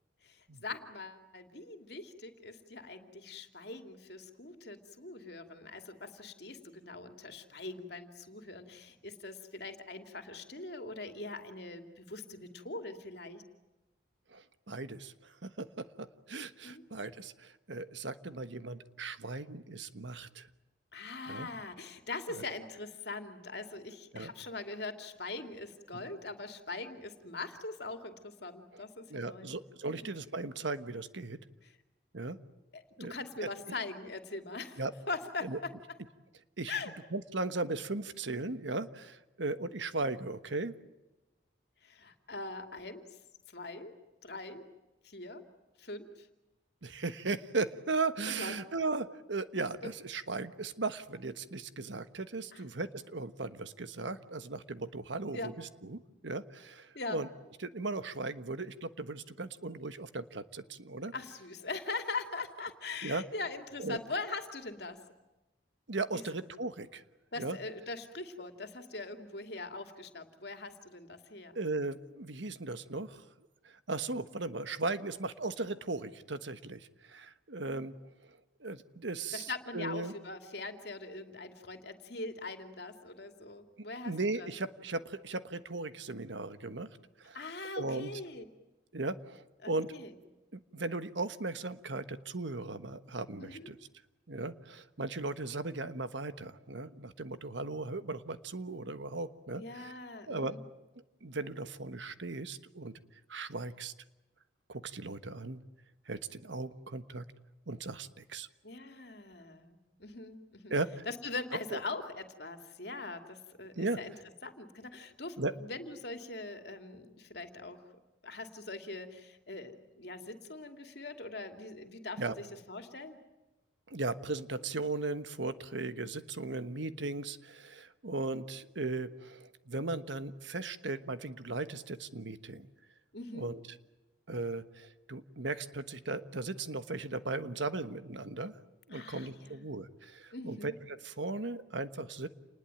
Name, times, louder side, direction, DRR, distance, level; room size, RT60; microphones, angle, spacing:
voice 1, 0.2-13.4 16.6-16.8 20.9-29.5 29.9-30.1 32.7-34.8 35.1-35.7 36.7-36.9 41.8-43.0 43.5-43.9 44.2-44.6 45.0-45.4 45.8-46.3 48.3-48.6 52.5-52.6 55.3-55.5 56.9-57.2 61.1-65.0 66.1-66.2 67.3-71.6 79.3-84.5 87.3-88.4 89.6-90.1 93.4-93.7 99.6-100.6 108.6-110.7 111.0-114.1 114.4-117.8 118.2-123.2 133.1-133.5 138.9-139.7 140.3-140.8, left 3 dB, 60° left, 7 dB, 2.6 m, -42 dB
voice 2, 14.3-20.5 21.3-21.5 22.4-22.5 24.1-24.3 29.1-31.4 32.1-32.4 33.0-33.1 34.8-34.9 35.4-35.6 36.6-36.7 37.1-40.7 46.8-57.3 57.6-61.1 63.0-63.2 63.8-64.0 65.9-67.0 67.4-67.6 71.5-73.2 73.9-77.9 78.6-80.1 84.0-86.9 87.2-87.5 87.8-88.1 88.9-89.9 90.5-93.7 94.3-99.9 100.3-100.5 101.2-102.9 103.3-103.9 104.7-105.6 106.1-107.2 107.7-108.5 110.7-110.9 111.7-111.8 113.7-114.0 115.4-115.5 122.2-122.3 123.9-132.7 133.3-133.6 134.3-138.5 138.9-142.3, right 3 dB, 75° right, 12 dB, 1.3 m, -37 dB
29.0 x 20.5 x 9.1 m, 1.1 s
head